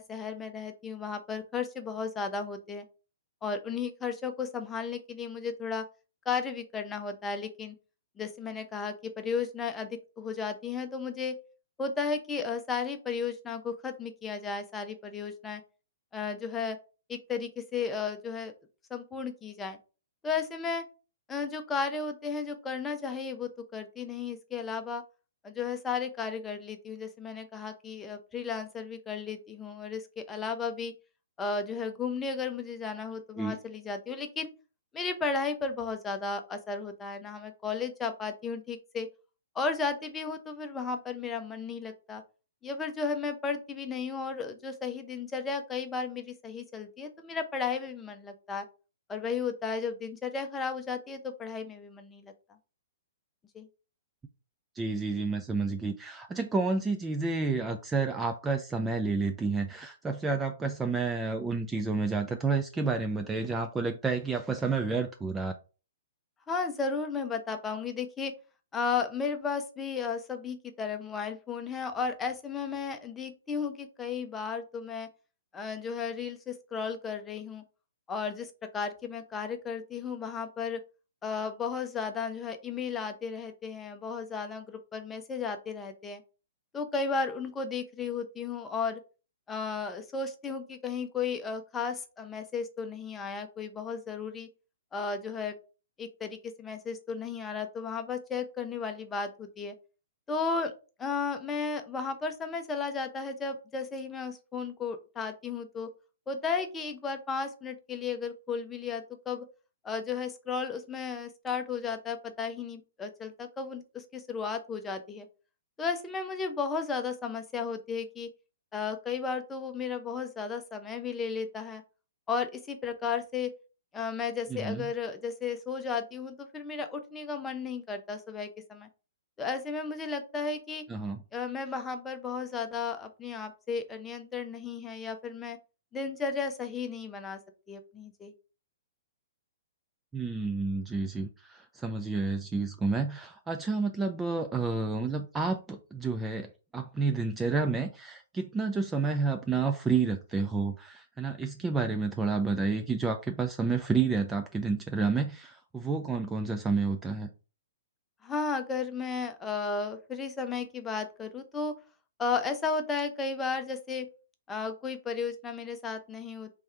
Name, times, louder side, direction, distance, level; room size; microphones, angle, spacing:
voice 1, 0.0-2.9 3.4-5.8 6.3-7.7 8.2-11.4 11.8-15.6 16.1-16.8 17.1-18.5 18.9-19.8 20.2-20.8 21.3-25.0 25.4-30.9 31.4-34.5 34.9-39.1 39.5-42.2 42.6-48.7 49.1-52.3 53.5-53.7 66.5-68.3 68.7-75.1 75.5-77.6 78.1-80.8 81.2-86.2 86.7-89.0 89.5-94.5 94.9-95.6 96.0-99.7 100.3-100.7 101.0-105.9 106.3-109.5 109.8-115.3 115.8-118.3 118.7-121.8 122.3-123.5 123.9-128.9 129.4-130.8 131.3-135.6 135.9-137.4 137.7-138.3 158.2-161.8 162.2-164.1 164.5-166.5, left 5 dB, 15° left, 0.8 m, -34 dB
voice 2, 54.8-65.5 124.5-124.9 130.9-131.2 140.1-157.3, right 4 dB, 10° right, 0.4 m, -30 dB
3.5 x 3.3 x 4.3 m
hypercardioid pair, 130°, 0 cm